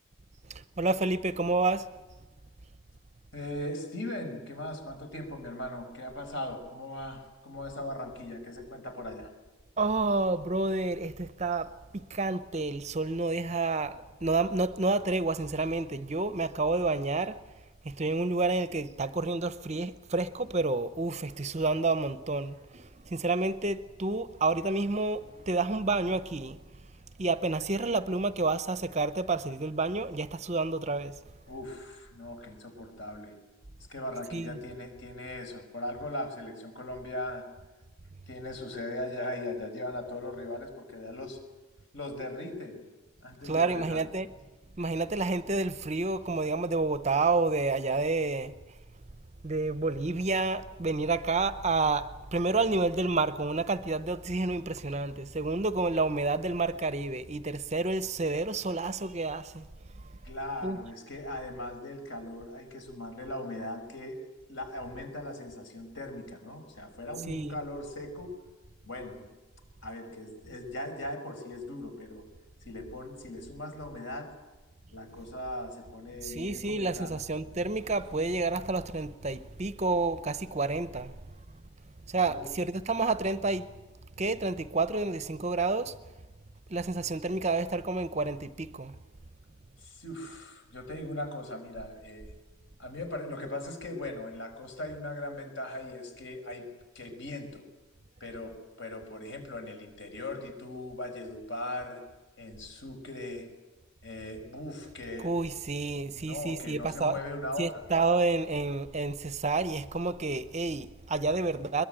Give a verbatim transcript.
Hola Felipe, ¿cómo vas? Eh, Steven, ¿qué más? ¿Cuánto tiempo, mi hermano? ¿Qué ha pasado? ¿Cómo va, cómo va esa Barranquilla? ¿Qué se cuenta por allá? Oh, brother, esto está picante. El sol no deja, no da, no, no da tregua, sinceramente. Yo me acabo de bañar. Estoy en un lugar en el que está corriendo el frie- fresco, pero uff, estoy sudando a un montón. Sinceramente, tú ahorita mismo te das un baño aquí y apenas cierras la pluma que vas a secarte para salir del baño, ya estás sudando otra vez. Uf, no, qué insoportable. Es que Barranquilla Sí. tiene, tiene eso. Por algo la selección Colombia tiene su sede allá y allá llevan a todos los rivales porque allá los, los derriten antes de Claro, empezar. imagínate, imagínate la gente del frío, como digamos de Bogotá o de allá de, de Bolivia, venir acá a, primero al nivel del mar, con una cantidad de oxígeno impresionante, segundo con la humedad del mar Caribe y tercero el severo solazo que hace. Uf. Claro, es que además del calor hay que sumarle la humedad que la- aumenta la sensación térmica, ¿no? O sea, fuera un Sí, calor seco, bueno, a ver, que es, es- ya, ya de por sí es duro, pero si le pon- si le sumas la humedad, la cosa se pone sí, bien sí, la complicada. sensación térmica puede llegar hasta los treinta y pico, casi cuarenta. O sea, si ahorita estamos a treinta y, ¿qué? treinta y cuatro, treinta y cinco grados, la sensación térmica debe estar como en cuarenta y pico. Uf, yo te digo una cosa, mira, eh, a mí me parece, lo que pasa es que, bueno, en la costa hay una gran ventaja y es que hay, que hay viento, pero, pero por ejemplo, en el interior de tu Valledupar, en Sucre, eh, uf, Uy, que sí, sí, sí, no, que sí, he no se pasado, mueve una sí he hoja. estado en, en, en Cesar y es como que, hey, allá de verdad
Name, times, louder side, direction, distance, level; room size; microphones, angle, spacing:
voice 1, 0.5-1.9 9.8-17.4 17.8-26.6 27.2-31.2 34.3-34.6 43.4-44.3 44.8-48.5 49.4-59.7 60.0-60.1 60.6-60.8 67.3-67.6 76.2-81.2 82.1-83.7 84.2-86.0 86.7-89.0 105.2-107.2 107.6-111.9, right 3 dB, 30° right, 0.7 m, -29 dB
voice 2, 3.3-9.3 31.5-33.3 33.9-37.5 38.3-41.4 41.9-42.8 43.2-44.0 60.2-68.3 68.8-69.3 69.8-72.2 72.6-74.3 74.9-77.1 82.3-82.5 89.8-92.3 92.8-96.7 96.9-97.6 98.2-102.0 102.4-103.5 104.0-105.4 106.1-107.9, left 1 dB, 60° left, 5.1 m, -39 dB
22.5 x 22.0 x 9.0 m
head